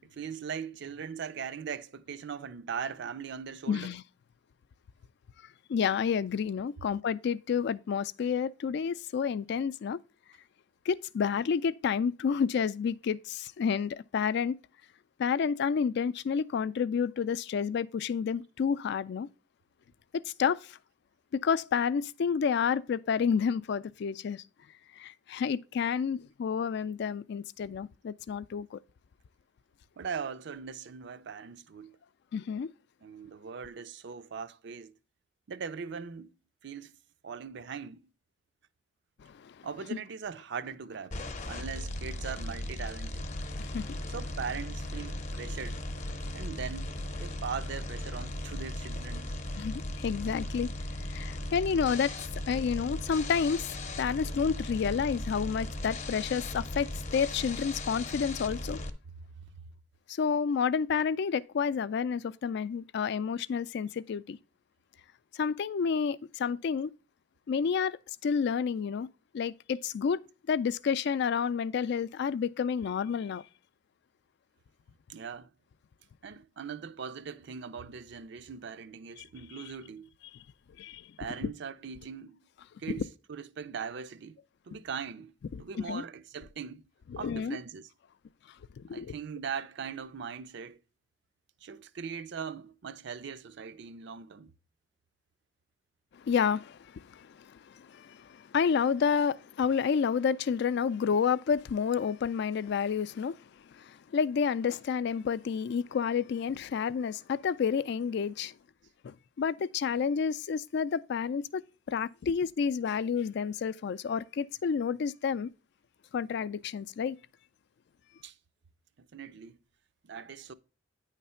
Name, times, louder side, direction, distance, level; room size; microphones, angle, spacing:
voice 1, 0.0-3.9 30.0-32.0 33.0-34.9 35.5-36.3 36.6-36.9 37.2-38.0 39.6-41.2 41.5-43.3 44.1-45.8 46.3-49.4 59.4-59.5 75.1-75.5 76.2-80.1 81.2-82.4 82.8-84.4 84.7-85.3 85.6-86.8 87.2-87.9 88.9-90.8 91.6-94.5 118.2-118.4 119.1-119.6 120.0-120.5, right 6 dB, 65° right, 0.5 m, -40 dB
voice 2, 3.7-4.0 5.7-10.0 10.9-14.6 15.2-19.3 20.1-20.8 21.3-24.4 25.0-28.8 32.3-32.7 39.2-40.0 43.6-44.1 46.3-46.4 49.6-50.7 51.1-52.1 52.5-53.7 54.0-58.8 60.1-64.4 65.3-66.9 67.5-68.0 68.2-69.1 69.3-70.2 70.5-73.4 79.2-79.3 80.8-81.1 81.4-81.5 82.9-83.0 85.5-85.6 85.9-86.0 87.1-87.6 88.8-89.1 96.1-103.4 103.7-108.5 109.0-111.6 111.9-115.5 116.1-117.2, left 6 dB, 60° left, 0.3 m, -30 dB
sound 1, 41.1-58.9, left 1 dB, 40° left, 0.7 m, -37 dB
9.3 x 3.3 x 5.5 m
head